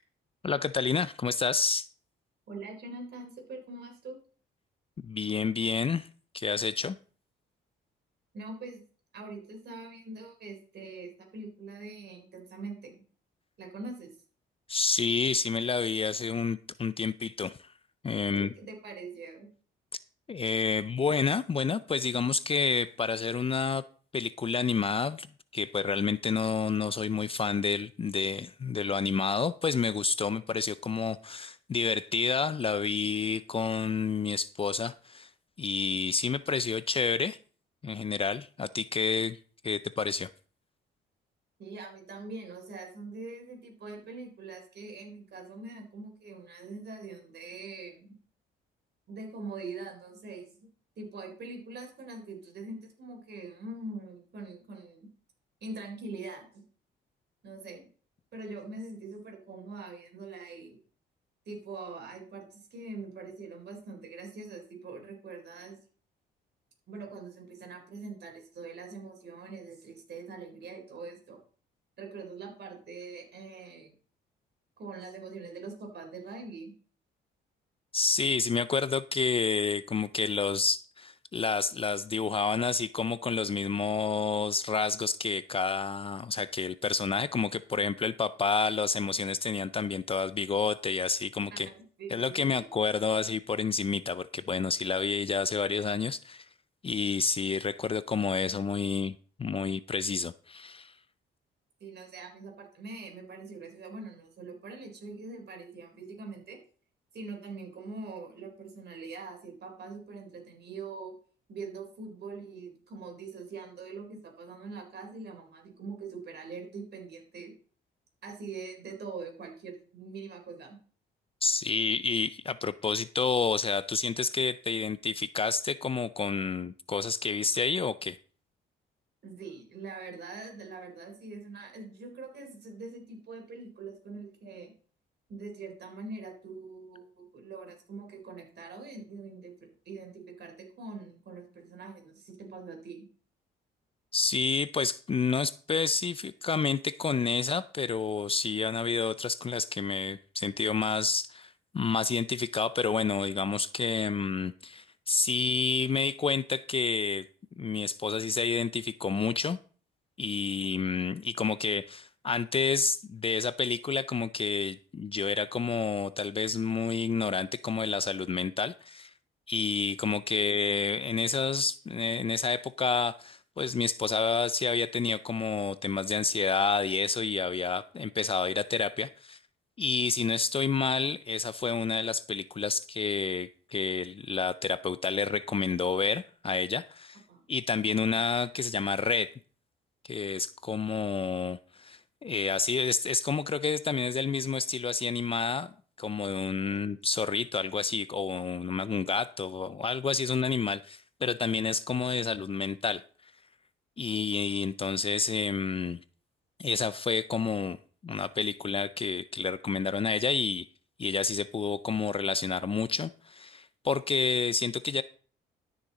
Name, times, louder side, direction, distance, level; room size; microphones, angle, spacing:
voice 1, 0.4-1.9 5.0-6.1 6.3-7.0 14.7-17.6 18.0-18.5 20.3-23.8 24.1-25.3 25.5-35.3 35.6-37.4 37.8-39.4 39.6-40.3 77.9-91.7 92.1-96.5 96.8-100.9 121.4-128.2 144.1-157.2 157.6-159.6 160.2-169.1 169.5-179.4 179.8-187.2 187.5-189.3 190.1-195.7 196.0-203.0 204.0-206.0 206.6-207.8 208.0-210.7 211.0-215.0, left 5 dB, 30° left, 0.4 m, -29 dB
voice 2, 2.5-4.2 8.3-8.8 9.1-13.0 13.6-14.1 18.3-19.5 41.6-48.1 49.1-50.6 51.0-55.1 55.6-56.6 57.4-57.9 58.3-60.8 61.5-65.8 66.9-71.4 72.0-73.9 74.8-76.7 91.5-92.7 101.8-106.6 107.1-111.1 111.5-117.5 118.2-120.8 129.2-134.7 135.3-139.5 139.9-143.1 170.3-170.5 187.3-187.4 196.7-196.8, right 3 dB, 55° right, 3.9 m, -43 dB
13.0 x 6.4 x 4.1 m
cardioid pair, 90°, 20 cm